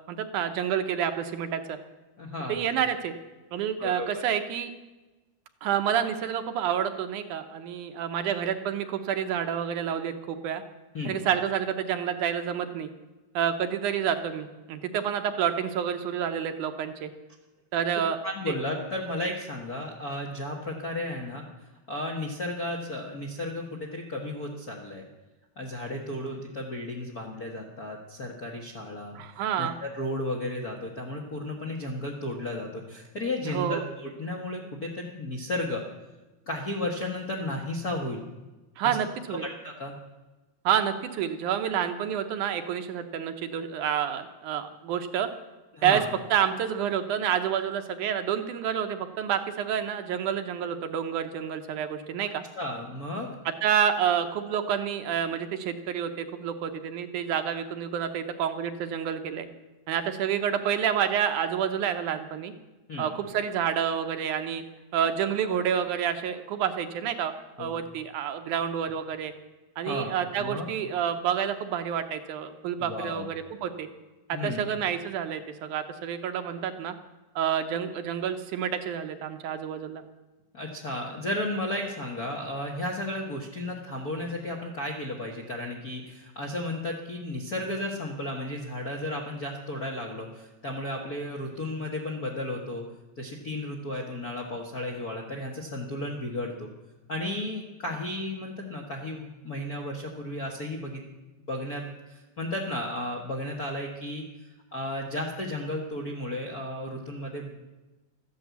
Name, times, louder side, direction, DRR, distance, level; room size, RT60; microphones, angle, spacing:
voice 1, 0.1-1.8 2.5-3.1 3.5-4.7 5.6-10.6 11.0-12.9 13.4-17.1 17.7-18.2 18.5-18.6 29.2-29.8 33.5-33.8 38.8-39.4 40.7-45.3 45.8-46.0 46.3-52.4 53.6-59.5 59.9-62.5 63.0-64.6 64.9-69.3 69.8-73.9 74.3-76.9 77.4-80.0, right 8 dB, 70° right, 7 dB, 2.2 m, -29 dB
voice 2, 2.2-2.6 3.8-4.2 10.9-11.2 18.2-21.5 21.9-25.0 25.6-29.2 29.6-35.8 36.5-38.2 38.8-39.0 39.3-40.0 45.7-46.1 52.2-53.3 62.9-63.1 67.6-67.8 69.8-70.7 72.8-73.3 74.3-74.6 80.5-92.9 93.2-96.7 97.1-101.0 101.5-104.2 104.7-107.6, left 1 dB, 50° left, -1 dB, 1.1 m, -34 dB
13.5 x 10.5 x 8.2 m, 1.1 s
omnidirectional pair, 3.9 m